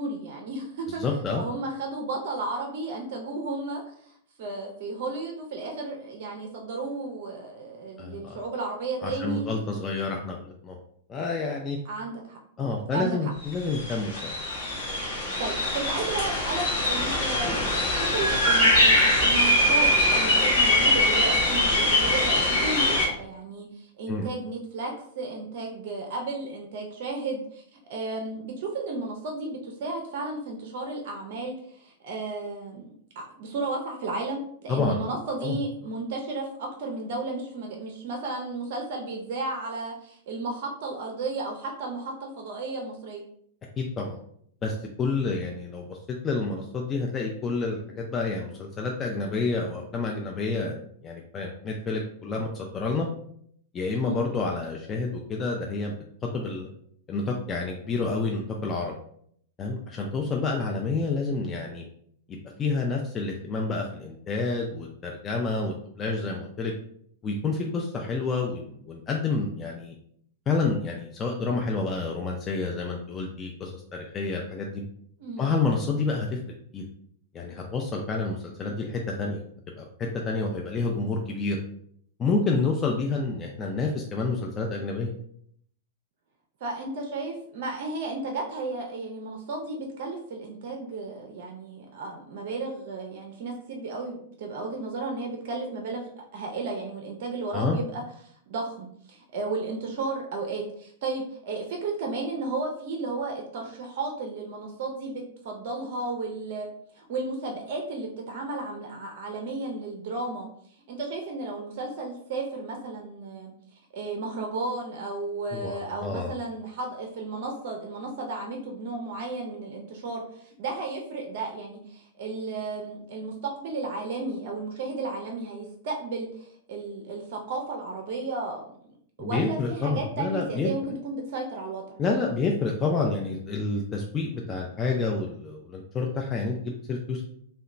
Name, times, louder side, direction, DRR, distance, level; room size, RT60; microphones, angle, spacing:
voice 1, 0.0-4.1 4.4-9.5 11.9-12.4 12.9-13.3 15.4-32.8 33.2-43.2 54.0-54.2 75.2-75.5 86.6-98.0 98.5-106.7 106.9-110.5 110.9-113.5 113.9-128.6 129.2-132.0, right 3 dB, 55° right, 2 dB, 0.4 m, -33 dB
voice 2, 1.0-1.5 8.0-8.4 9.0-10.8 11.1-11.8 12.6-14.3 24.1-24.3 34.7-35.1 35.4-35.6 43.8-44.2 44.6-53.1 53.7-56.0 56.3-56.7 57.1-58.9 59.6-61.8 62.3-66.7 67.2-69.9 70.5-74.8 75.4-76.3 76.7-76.8 77.3-79.4 79.8-81.6 82.2-85.1 97.5-97.8 115.5-116.4 129.2-130.7 132.0-137.2, left 3 dB, 25° left, 0 dB, 0.3 m, -29 dB
sound 1, 13.4-13.5 13.7-23.1, left 1 dB, 55° left, 0.8 m, -22 dB
2.8 x 2.1 x 2.4 m, 0.65 s
figure-of-eight pair, 100°, 0 cm